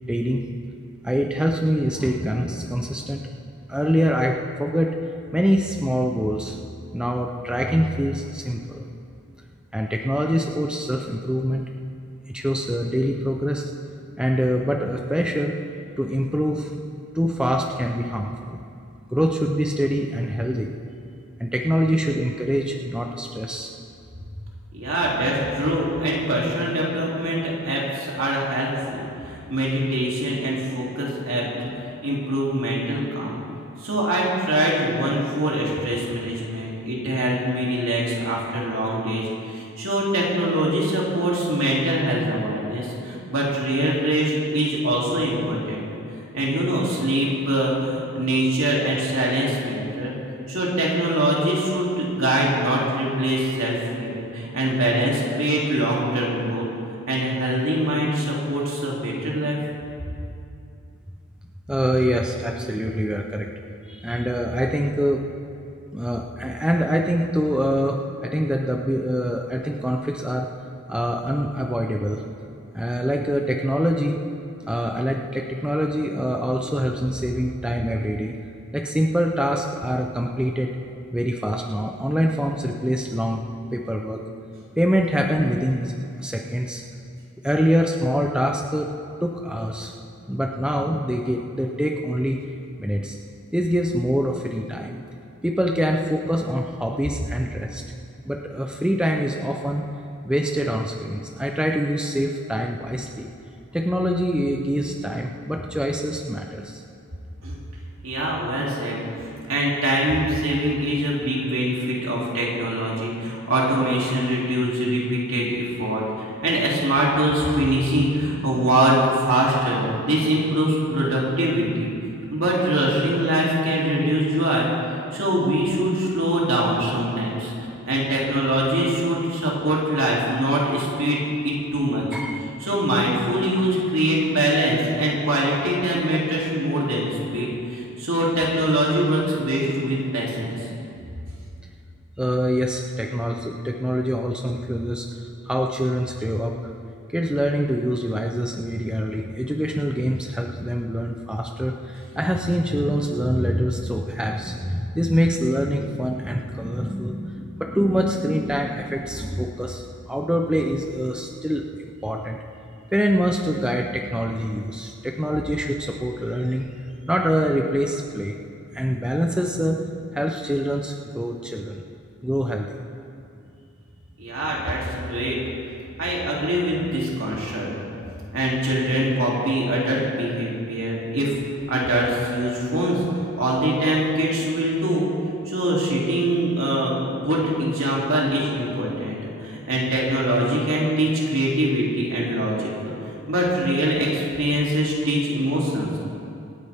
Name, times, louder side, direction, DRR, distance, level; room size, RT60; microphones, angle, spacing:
voice 1, 0.1-0.4 1.0-3.2 3.7-4.9 5.3-6.6 6.9-8.8 9.7-11.6 12.3-13.7 14.2-15.6 16.0-16.7 17.1-18.6 19.1-20.7 21.4-23.7 61.7-63.5 63.9-65.2 65.9-70.5 70.9-72.2 72.7-74.2 74.6-78.3 78.7-80.7 81.1-83.4 83.7-84.2 84.8-85.9 86.2-86.8 87.4-88.9 89.2-89.9 90.3-92.4 92.8-93.2 93.5-95.0 95.4-97.8 98.2-99.9 100.2-103.3 103.7-106.8 132.1-132.4 141.6-141.7 142.2-145.1 145.5-146.7 147.1-161.7 162.0-162.4 162.9-166.7 167.1-168.3 168.7-171.8 172.2-172.7, equal, 5° right, 1 dB, 0.7 m, -24 dB
voice 2, 24.7-33.4 33.8-46.0 46.3-50.1 50.5-56.6 57.1-59.6 107.4-107.6 108.0-109.0 109.5-121.9 122.3-124.7 125.1-127.5 127.8-132.0 132.6-140.6 174.2-175.4 176.0-177.8 178.3-181.3 181.7-185.1 185.4-192.7 193.0-196.0, right 1 dB, 70° right, -4 dB, 3.1 m, -23 dB
26.0 x 9.9 x 3.6 m, 2.5 s
head